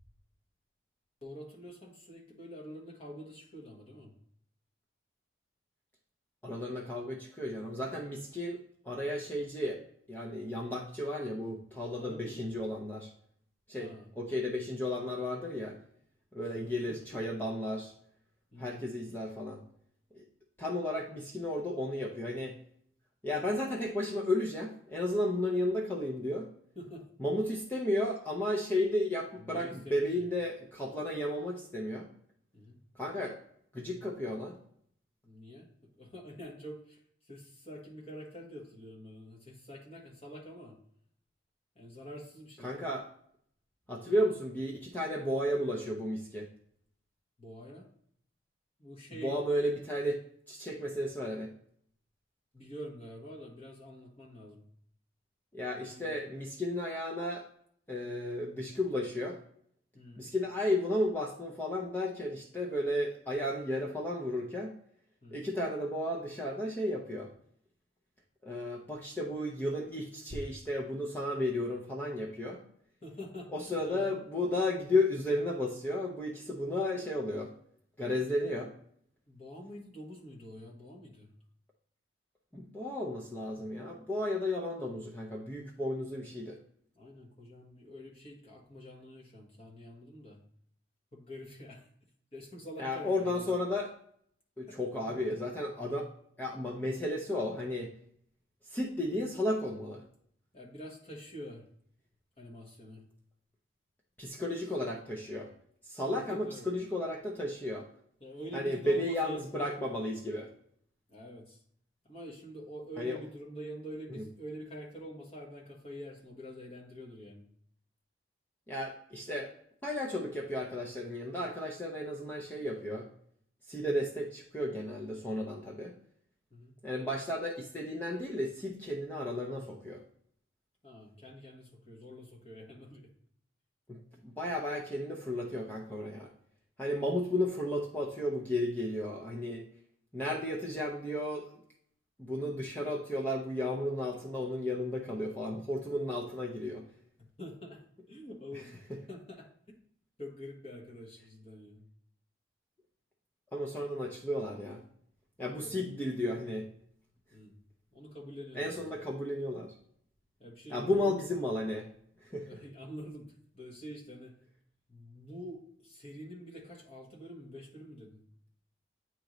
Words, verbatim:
Doğru hatırlıyorsam sürekli böyle aralarında kavga da çıkıyordu ama değil mi? Aralarında kavga çıkıyor canım. Zaten Miskin araya şeyci yani yandakçı var ya bu tavlada beşinci olanlar. Şey Ha. okeyde beşinci olanlar vardır ya. Böyle gelir çaya damlar. Hı hı. Herkesi izler falan. Tam olarak Miskin orada onu yapıyor. Hani ya ben zaten tek başıma öleceğim. En azından bunların yanında kalayım diyor. Mamut istemiyor ama şeyi de yap Niye bırak istemiyor bebeğin ki? de kaplana yem olmak istemiyor. Hı hı. Kanka gıcık kapıyor ona. Niye? Yani çok sessiz sakin bir karakter de hatırlıyorum ben onu. Sessiz sakin derken salak ama yani zararsız bir şekilde. Kanka hatırlıyor musun? Bir iki tane boğaya bulaşıyor bu Miskin. Boğaya. Bu Boğa şey böyle bir tane çiçek meselesi var hani. biliyorum galiba da biraz anlatman lazım. Ya işte Miskin'in ayağına e, dışkı bulaşıyor. Hı Miskin de ay buna mı bastın falan derken işte böyle ayağını yere falan vururken hı. iki tane de boğa dışarıda şey yapıyor. E, bak işte bu yılın ilk çiçeği işte bunu sana veriyorum falan yapıyor. O sırada bu da gidiyor üzerine basıyor. Bu ikisi buna şey oluyor. Garezleniyor. Boğa mıydı, domuz muydu o ya? Boğa mıydı? Boğa olması lazım ya. Boğa ya da yaban domuzu kanka. Büyük boynuzlu bir şeydi. Aynen kocaman bir öyle bir şey ki aklıma canlanıyor şu an. Sahneyi anladım da. Çok garip ya. Ya çok salak bir Yani karakter oradan ya. sonra da çok abi zaten adam ya ama meselesi o. Hani sit dediğin salak olmalı. Ya biraz taşıyor animasyonu. Psikolojik olarak taşıyor. Salak Tabii ama tabii. psikolojik olarak da taşıyor. Ya öyle bir Hani durumda bebeği olması yalnız lazım. bırakmamalıyız gibi. Evet. Ama şimdi o Hani öyle bir durumda yanında öyle bir öyle bir karakter olmasa harbiden kafayı yersin. O biraz eğlendiriyordur yani. ya işte palyaçoluk yapıyor arkadaşların yanında. Arkadaşların en azından şey yapıyor. Sid'e destek çıkıyor genelde sonradan tabii. Hı hı. Yani başlarda istediğinden değil de Sid kendini aralarına sokuyor. Ha, kendi kendine sokuyor. Zorla sokuyor yani oraya. Baya baya kendini fırlatıyor kanka oraya. Hani Mamut bunu fırlatıp atıyor bu geri geliyor. Hani nerede yatacağım diyor. Bunu dışarı atıyorlar bu yağmurun altında onun yanında kalıyor falan. Hortumunun altına giriyor. Oğlum. Çok garip bir arkadaşlık cidden ya. Ama sonradan açılıyorlar ya. Ya bu Evet. Sid'dir diyor hani. Hı. Onu En kabulleniyorlar sonunda zaten. kabulleniyorlar. Ya bir şey Ya diyeyim bu mi? mal bizim mal hani. Anladım. Böyle şey işte hani bu serinin bile kaç altı bölüm mü beş bölüm mü dedin?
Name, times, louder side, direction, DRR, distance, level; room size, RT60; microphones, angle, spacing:
voice 1, 1.2-4.1 11.8-12.6 13.7-14.1 16.4-17.2 18.5-18.8 26.7-27.0 29.4-30.3 32.5-32.8 35.2-40.8 41.7-42.7 47.4-47.9 48.8-49.4 52.5-54.6 55.6-56.2 59.9-60.3 65.2-65.4 73.0-74.2 79.3-81.3 86.9-90.4 91.1-91.9 92.3-93.6 94.7-94.8 95.0-95.2 100.5-101.6 102.4-103.0 106.1-106.7 108.2-109.7 111.1-111.6 112.0-117.5 126.5-126.7 130.8-133.1 147.2-147.8 148.1-148.7 149.1-149.5 150.2-151.8 155.6-156.2 157.3-157.5 157.9-158.8 160.4-161.2 162.5-164.3 164.9-168.2, equal, 30° left, -2 dB, 1.3 m, -47 dB
voice 2, 6.4-9.8 10.1-13.1 13.7-13.9 14.1-15.8 16.3-17.9 18.6-19.6 20.1-20.2 20.6-22.6 23.2-26.5 27.2-32.1 32.9-33.4 33.7-34.6 42.6-43.1 43.9-46.5 49.2-50.2 50.5-51.5 55.5-57.4 57.9-59.4 60.2-64.7 65.3-67.3 68.4-72.6 73.5-77.5 78.0-78.7 82.5-86.6 92.8-93.9 94.6-96.1 96.4-97.9 98.7-100.0 104.2-105.5 105.8-107.8 108.5-110.5 113.0-113.2 114.1-114.2 118.7-119.5 119.8-123.1 123.7-126.0 126.8-130.0 133.9-136.3 136.8-139.7 140.1-141.5 142.2-146.8 148.5-148.6 153.5-154.8 155.4-156.6 158.5-159.7 160.7-161.9 162.2-162.5, left 1 dB, 10° left, -2 dB, 0.6 m, -33 dB
9.1 x 3.1 x 3.8 m, 0.66 s
head